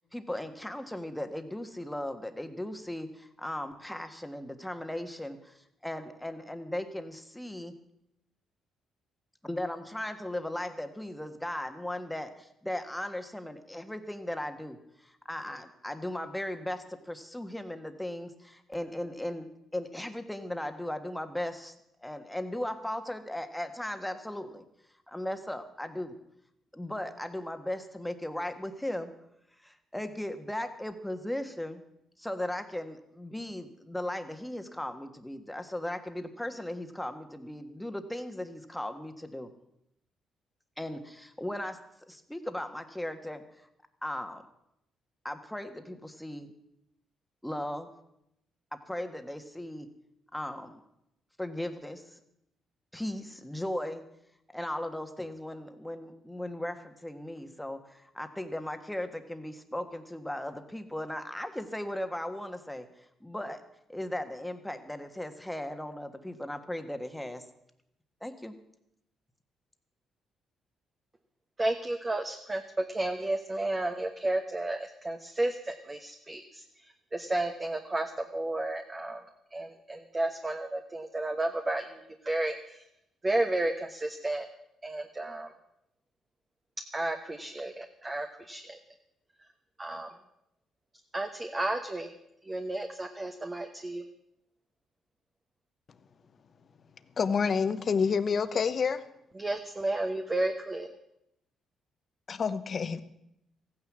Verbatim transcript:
people encounter me, that they do see love, that they do see um, passion and determination, and and and they can see that I'm trying to live a life that pleases God, one that that honors Him in everything that I do. I I, I do my very best to pursue Him in the things, and in in in everything that I do. I do my best, and and do I falter at, at times? Absolutely, I mess up. I do, but I do my best to make it right with Him and get back in position so that I can be the light that He has called me to be, so that I can be the person that He's called me to be, do the things that He's called me to do. And when I s- speak about my character, um, I pray that people see love. I pray that they see um, forgiveness, peace, joy, and all of those things when when when referencing me. So I think that my character can be spoken to by other people, and I, I can say whatever I want to say, but is that the impact that it has had on other people? And I pray that it has. Thank you. Thank you, Coach Principal Kim. Yes, ma'am. Your character consistently speaks the same thing across the board, um, and and that's one of the things that I love about you. You're very, very, very consistent, and um, I appreciate it. I appreciate it. Um, Auntie Audrey, you're next. I pass the mic to you. Good morning. Can you hear me okay here? Yes, ma'am. You're very clear. Okay.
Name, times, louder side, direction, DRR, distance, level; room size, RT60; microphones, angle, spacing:
voice 1, 0.1-7.7 9.4-21.7 22.0-24.6 25.1-26.1 26.7-29.1 29.6-31.8 32.2-39.5 40.8-41.8 42.1-43.4 44.0-44.4 45.2-46.5 47.4-47.9 48.9-49.9 50.3-50.8 51.4-52.2 52.9-54.0 54.5-63.6 63.9-67.4 68.2-68.5, left 1 dB, 5° left, 7 dB, 1.5 m, -37 dB
voice 2, 71.6-76.6 77.1-79.2 79.5-82.8 83.2-84.5 84.8-85.5 86.9-88.8 89.8-90.1 91.1-92.1 92.5-94.0 99.4-100.9, right 2 dB, 20° right, 5 dB, 1.1 m, -32 dB
voice 3, 97.2-99.0 102.3-103.0, left 6 dB, 45° left, 12 dB, 1.0 m, -27 dB
15.0 x 9.7 x 7.4 m, 0.79 s
cardioid pair, 90°, 0 cm